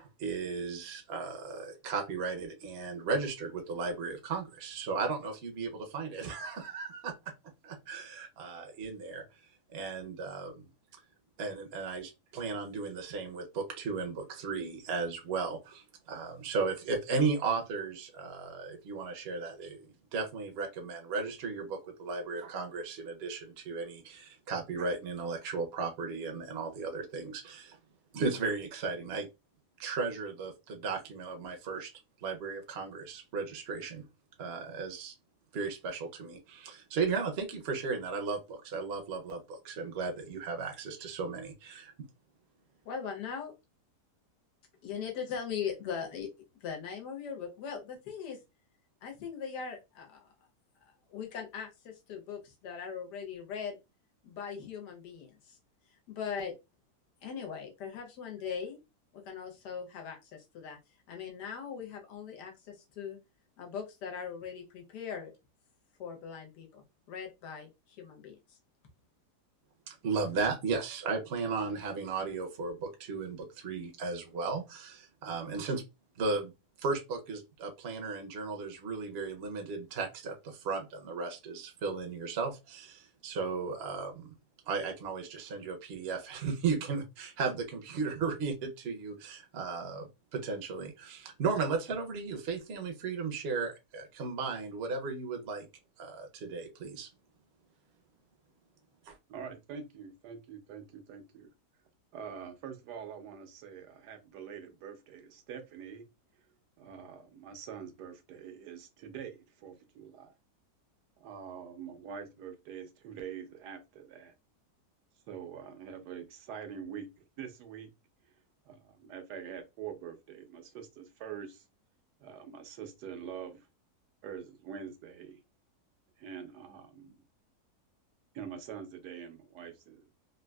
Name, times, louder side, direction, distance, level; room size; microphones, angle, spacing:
voice 1, 0.0-7.3 7.6-9.2 9.7-10.7 11.4-19.8 20.1-27.8 28.1-29.3 29.8-31.9 32.2-34.0 34.4-35.1 35.5-41.9 69.9-75.8 76.2-76.5 76.8-84.3 84.7-90.1 90.3-95.7 96.0-97.1 99.1-99.2, right 4 dB, 60° right, 0.7 m, -35 dB
voice 2, 42.8-43.5 44.8-46.3 46.6-48.4 49.0-50.3 51.1-53.8 54.2-55.6 56.1-56.5 57.2-58.8 59.1-60.8 61.1-63.2 63.6-65.3 66.0-67.7 68.0-68.6, left 7 dB, 90° left, 1.4 m, -40 dB
voice 3, 99.3-101.5 102.1-106.0 106.8-110.3 111.2-114.3 115.3-117.9 118.7-121.7 122.2-123.7 124.2-125.4 126.2-127.2 128.3-130.1, right 7 dB, 85° right, 1.2 m, -45 dB
3.5 x 2.6 x 2.2 m
omnidirectional pair, 1.7 m